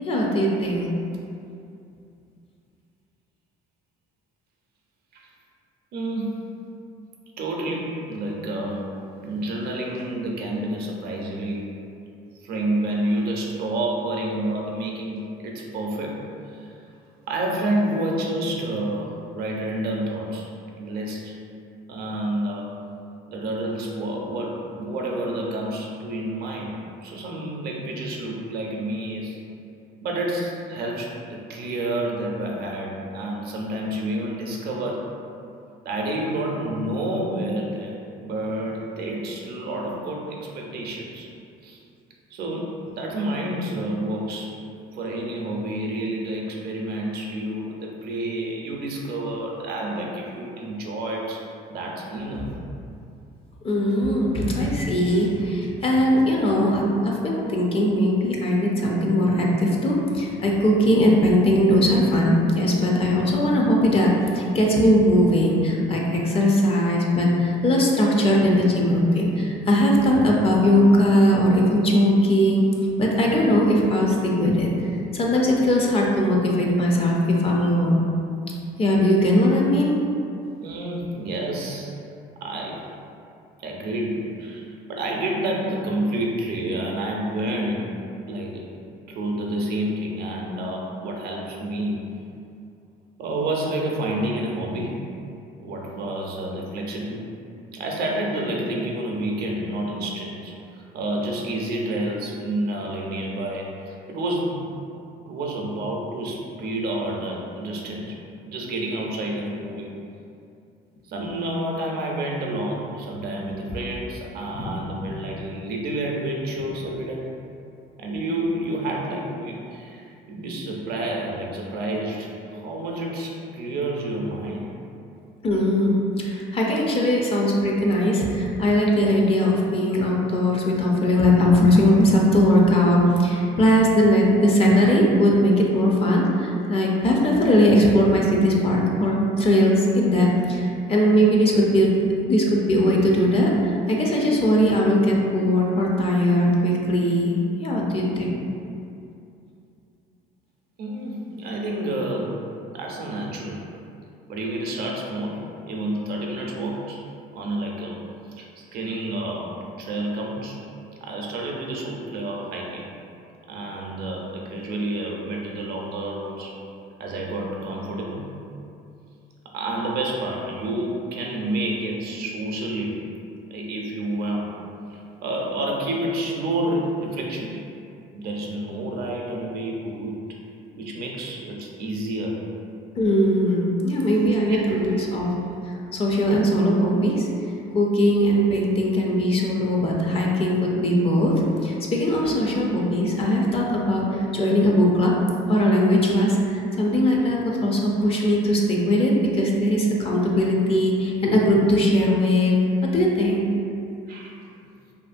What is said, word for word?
ಹೇಳ್ತೈತಿ. Mm, totally. Like uh, journaling can be the surprisingly freeing when you just stop worrying about the making it's perfect. I have friend who are just uh, write random thoughts list and uh, the doodles wha- what whatever that comes to in mind. So some like pages look like a maze, but it helps the clear their ba- head, and sometimes you even discover the idea you don't know where there, but it's a lot of good expectations. So that's mind uh, works for any hobby. Really, the experiments you do, the play you discover, and like if you enjoy it, that's enough. Mm, I see. And you know, I've, I've been thinking maybe I need something more active too. Like cooking and painting, those are fun. Yes, but I also want a hobby that gets me moving, like exercise, but less structure than the gym routine. I have thought about yoga or even jogging, but I don't know if I'll stick with it. Sometimes it feels hard to motivate myself if I'm alone. Yeah, do you get what I mean? Mm, yes, I agreed, but I get that the completely, and I went like through the, the same thing. And uh, what helps me uh, was like a finding in a hobby. What was uh, the flexible? I started to like thinking on a weekend, not instant. Uh, just easy trails in uh, like nearby. It was was about to speed or the distance. Just getting outside and moving. Some uh, time I went alone, sometime with the friends, and the felt like little adventures every time. And you you had like you you'd be surprised like surprised how much it clears your mind. Mm. Hiking actually sounds pretty nice. I like the idea of being outdoors without feeling like I'm forcing myself to work out. Plus, the, net, the scenery would make it more fun. Like, I've never really explored my city's park or trails in depth, and maybe this could be this could be a way to do that. I guess I just worry I will get bored or tired quickly. Yeah, what do you think? Mm, I think uh, that's a natural, but you can start small. Even the thirty minutes walks on a, like a skinning uh, trail counts. I started with the short uh, hiking, and uh, like gradually uh, went to the longer ones as I got comfortable. And the best part, you can make it socially uh, if you want, uh, or keep it slow re- reflection. There is no right or way to do it, which makes it easier. Mm, yeah, maybe I need a mix of social and solo hobbies. Cooking and painting can be solo, but hiking could be both. Speaking of social hobbies, I have thought about joining a book club or a language class. Something like that could also push me to stick with it because there is accountability and a group to share with. What do you think?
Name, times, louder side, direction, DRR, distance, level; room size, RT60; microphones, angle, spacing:
voice 1, 0.0-0.9 53.6-72.7 73.0-74.7 75.1-78.0 78.8-80.0 125.4-141.9 142.3-148.4 183.0-185.3 185.9-187.3 187.7-191.3 191.6-195.1 195.5-202.6 202.9-203.5, equal, 35° left, -2 dB, 0.5 m, -20 dB
voice 2, 5.9-6.4 7.4-8.8 9.2-11.7 12.3-16.2 16.5-16.7 17.3-20.5 20.8-21.4 21.9-22.7 23.3-29.4 30.0-35.1 35.8-41.3 41.6-41.8 42.3-44.6 44.9-52.6 80.6-81.9 82.4-82.8 83.6-87.9 88.3-88.6 89.1-92.1 93.2-95.0 95.6-97.3 97.7-104.6 105.3-108.2 108.5-109.9 111.1-117.2 118.0-124.7 126.3-126.4 150.8-152.3 152.7-153.6 154.3-157.0 157.3-158.1 158.4-160.6 161.0-162.9 163.5-166.5 167.0-168.4 169.5-173.0 173.5-174.5 174.9-177.6 178.1-180.2 180.7-182.4 184.5-185.1 204.1-204.4, right 1 dB, 65° right, -1 dB, 0.5 m, -29 dB
2.8 x 2.5 x 2.5 m, 2.5 s
cardioid pair, 110°, 17 cm